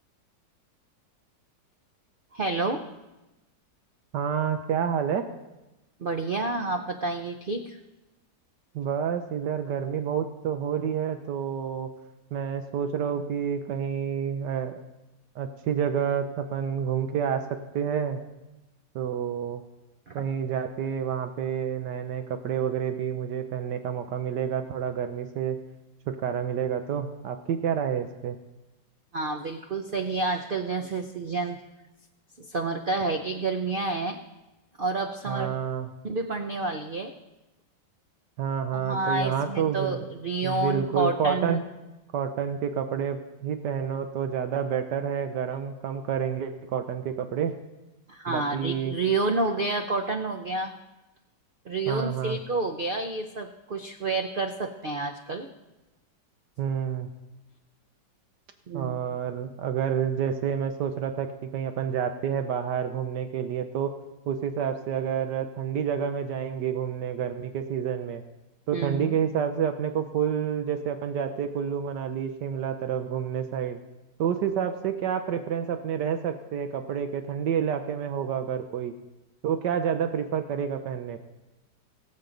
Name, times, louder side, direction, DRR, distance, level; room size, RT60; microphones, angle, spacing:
voice 1, 2.3-2.8 6.0-7.8 20.1-20.2 29.1-31.6 32.4-34.2 34.8-35.6 36.0-37.1 38.7-41.6 48.1-50.7 51.7-55.5 58.7-59.0 68.7-69.1, right 3 dB, 90° right, 5 dB, 0.4 m, -29 dB
voice 2, 4.1-5.3 8.7-11.9 12.3-14.8 15.3-18.2 18.9-19.6 20.1-25.6 26.1-28.4 35.3-35.9 38.4-40.1 40.4-41.6 42.1-47.5 48.3-48.9 51.9-52.4 56.6-57.1 58.7-63.9 64.3-68.2 68.7-73.8 74.2-78.9 79.4-81.2, right 8 dB, 75° right, 7 dB, 1.3 m, -29 dB
21.5 x 7.5 x 3.9 m, 1.0 s
omnidirectional pair, 1.9 m